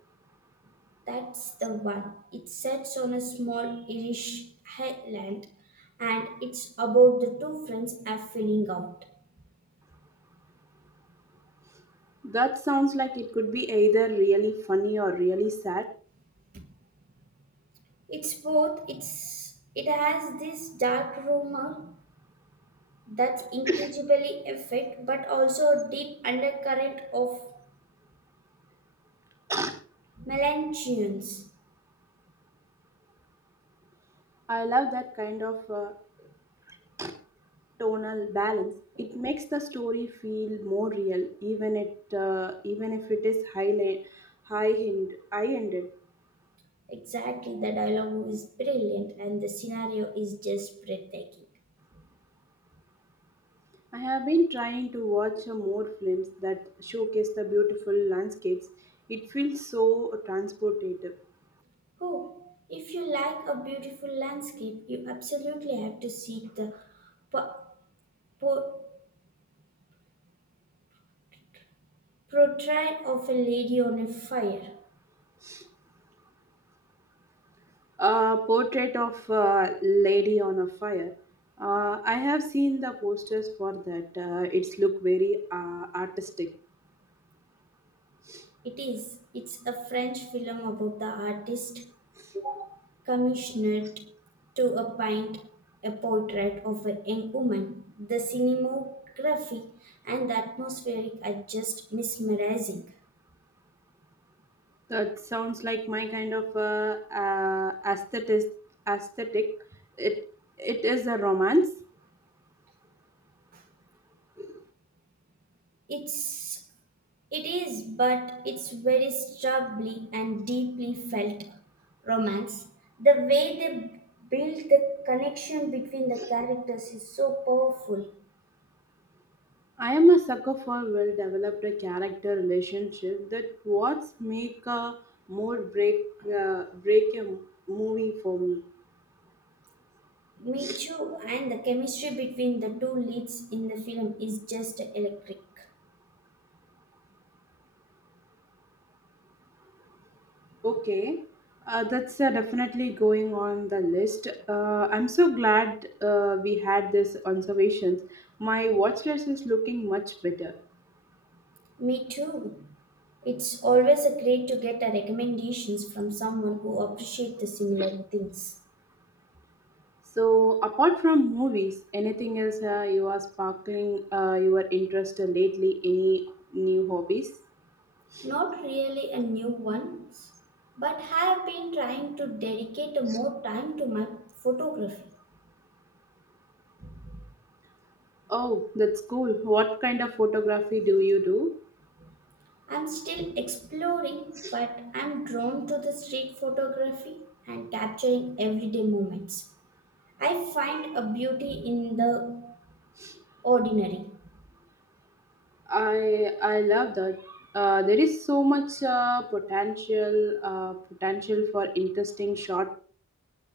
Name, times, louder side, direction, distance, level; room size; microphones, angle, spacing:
voice 1, 1.1-5.5 5.7-9.0 16.5-16.7 18.1-21.9 23.1-27.6 30.2-31.5 39.0-39.2 46.9-51.3 62.0-67.7 68.4-69.0 71.5-71.6 72.3-74.8 88.6-91.9 93.0-94.1 94.6-95.5 95.8-102.9 113.5-113.6 115.9-116.6 117.3-121.6 122.0-122.7 123.0-124.1 124.3-128.1 140.4-145.7 161.8-162.7 163.2-168.5 178.2-180.3 180.8-185.1 186.8-187.2 192.7-199.5 200.2-202.6 203.4-204.2, right 2 dB, 40° right, 1.1 m, -29 dB
voice 2, 12.2-15.8 23.7-23.9 29.5-29.8 34.5-35.9 37.0-37.1 37.8-38.7 39.0-44.2 44.5-45.9 53.9-58.6 59.1-61.1 75.4-75.6 78.0-81.1 81.6-86.5 88.3-88.4 92.3-92.7 104.9-108.4 108.9-109.5 110.0-110.2 110.6-111.7 114.4-114.5 126.2-126.3 129.8-134.9 135.3-136.0 136.2-137.4 137.7-138.6 140.6-140.8 150.6-151.2 151.7-160.5 167.8-167.9 170.2-176.2 176.5-177.3 178.1-178.3 188.3-191.5 194.4-194.5 203.0-203.2 205.7-210.7 211.0-212.7, right 1 dB, 15° right, 2.4 m, -26 dB
24.5 x 10.0 x 2.8 m
head